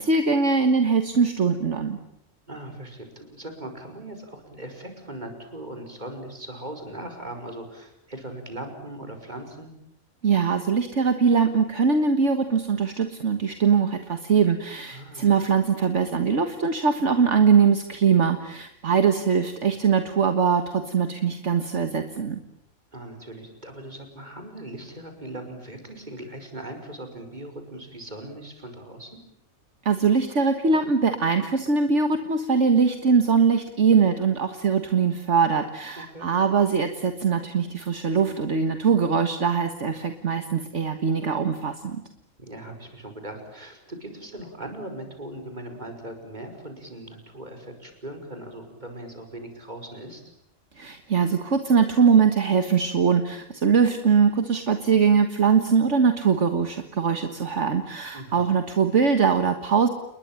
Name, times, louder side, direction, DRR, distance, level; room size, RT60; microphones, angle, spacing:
voice 1, 0.0-2.0 10.2-22.4 29.9-42.0 50.8-59.9, right 5 dB, 65° right, 7 dB, 1.9 m, -22 dB
voice 2, 2.5-9.7 14.9-15.3 22.9-29.2 36.0-36.3 42.4-50.2 58.1-58.5, right 1 dB, 35° right, 6 dB, 5.6 m, -39 dB
29.5 x 21.0 x 9.0 m, 0.74 s
omnidirectional pair, 1.4 m